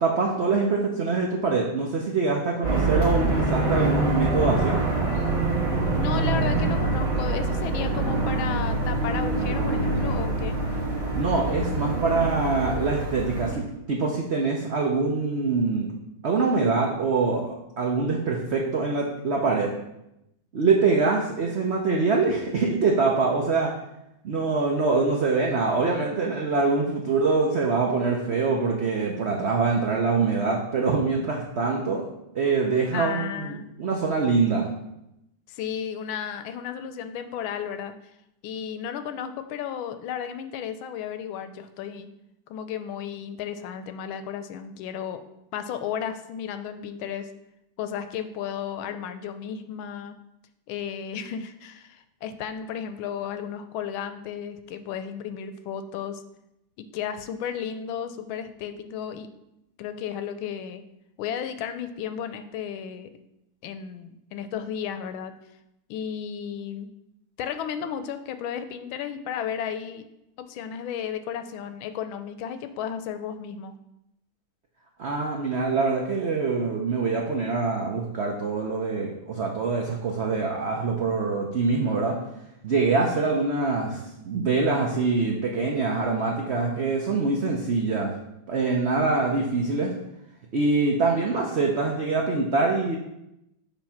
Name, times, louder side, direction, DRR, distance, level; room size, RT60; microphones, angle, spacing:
voice 1, 0.0-4.8 11.1-15.9 16.2-19.7 20.5-23.7 24.2-32.1 32.3-34.7 75.0-82.2 82.6-88.1 88.5-89.9 90.5-93.0, right 4 dB, 75° right, 0 dB, 0.6 m, -24 dB
Foley Street Helicopter Distant, 2.6-13.5, right 2 dB, 25° right, 1.6 m, -25 dB
voice 2, 6.0-10.6 32.9-33.6 35.5-37.9 38.4-42.1 42.5-45.2 45.5-47.3 47.8-50.2 50.7-56.2 56.8-59.3 59.8-60.8 61.2-63.1 63.6-65.3 65.9-66.9 67.4-70.1 70.4-73.7, left 8 dB, 85° left, 10 dB, 1.4 m, -33 dB
7.1 x 3.1 x 5.6 m, 0.85 s
omnidirectional pair, 2.2 m